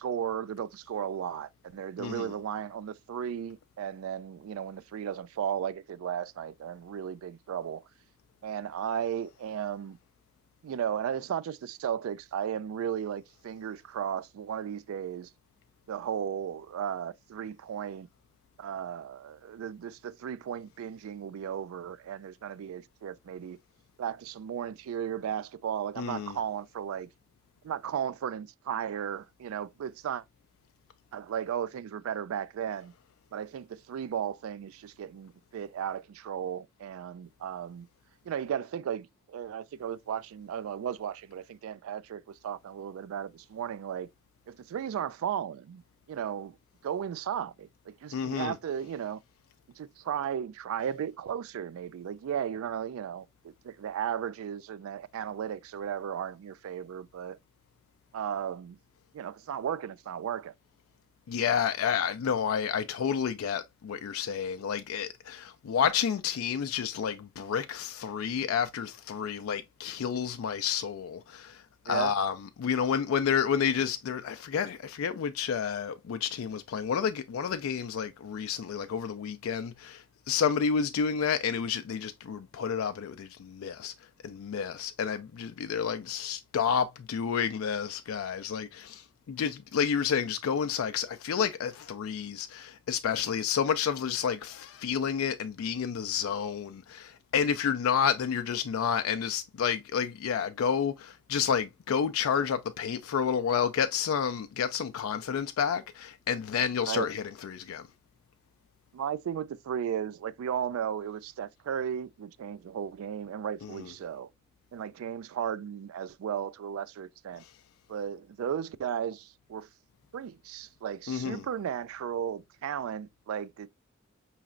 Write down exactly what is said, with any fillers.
score. They're built to score a lot, and they're they're mm-hmm. really reliant on the three. And then you know when the three doesn't fall like it did last night, they're in really big trouble. And I am, you know, and it's not just the Celtics. I am really like fingers crossed. One of these days, the whole uh, three point, uh, the this the three point binging will be over, and there's going to be a shift maybe back to some more interior basketball. Like I'm mm. not calling for like. I'm not calling for an entire, you know, it's not like, oh, things were better back then. But I think the three ball thing is just getting a bit out of control. And, um, you know, you got to think like, I think I was watching, I don't know, I was watching, but I think Dan Patrick was talking a little bit about it this morning. Like, if the threes aren't falling, you know, go inside. Like, just mm-hmm. you have to, you know, just try, try a bit closer maybe. Like, yeah, you're going to, you know, the, the averages and the analytics or whatever aren't in your favor, but, Um, you know, if it's not working, it's not working. Yeah, I, no, I, I totally get what you're saying. Like, it, watching teams just, like, brick three after three, like, kills my soul. Yeah. Um, you know, when, when they're, when they just, they're, I forget, I forget which, uh, which team was playing. One of the, one of the games, like, recently, like, over the weekend, somebody was doing that, and it was just, they just would put it up, and it would, they just miss and miss, and I'd just be there like, stop doing this, guys. Like, just like you were saying, just go inside. Cause I feel like at threes, especially, it's so much of just like feeling it and being in the zone. And if you're not, then you're just not. And it's like, like yeah, go just like go charge up the paint for a little while, get some get some confidence back, and then you'll start hitting threes again. My thing with the three is, like, we all know it was Steph Curry who changed the whole game, and rightfully mm. so. And, like, James Harden as well to a lesser extent. But those guys were freaks. Like, mm-hmm. supernatural talent, like, that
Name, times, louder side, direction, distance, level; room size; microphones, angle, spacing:
voice 1, 0.0-7.8 8.4-10.0 10.6-15.3 15.9-18.1 18.6-23.6 24.0-27.1 27.6-30.2 31.1-32.9 33.3-37.9 38.2-44.1 44.5-45.8 46.1-46.6 46.8-49.2 49.8-57.4 58.1-58.8 59.1-60.5 71.9-72.1 106.9-107.1 108.9-114.3 114.7-117.4 117.9-119.7 120.1-123.7, right 8 dB, 85° right, 0.3 m, -35 dB
voice 2, 2.0-2.3 26.0-26.4 48.1-48.5 61.3-83.9 84.2-107.8 113.6-113.9 121.1-121.4, left 7 dB, 85° left, 0.4 m, -30 dB
4.8 x 3.2 x 2.4 m
head